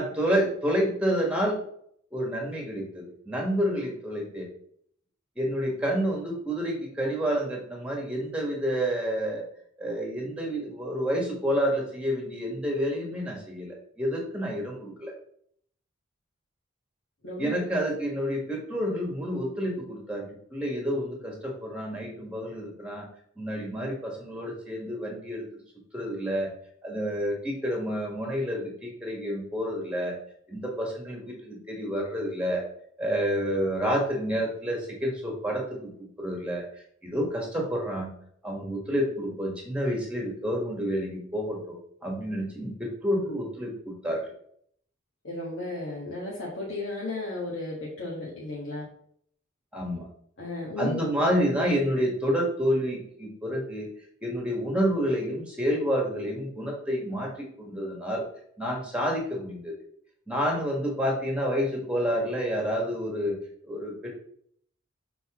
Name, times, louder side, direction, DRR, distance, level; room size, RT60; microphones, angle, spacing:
voice 1, 0.0-1.6 2.1-4.5 5.4-9.4 9.8-15.1 17.4-23.0 23.4-25.4 25.9-26.5 26.8-30.1 30.5-32.6 33.0-35.9 36.2-36.6 37.0-38.1 38.4-41.8 42.0-44.2 49.7-50.1 50.8-53.9 54.2-58.2 58.6-59.7 60.3-63.4 63.7-64.1, equal, 5° right, -1 dB, 1.6 m, -29 dB
voice 2, 17.2-17.6 45.2-48.8 50.4-51.0, left 2 dB, 65° left, -7 dB, 1.6 m, -34 dB
6.8 x 3.9 x 3.7 m, 0.65 s
head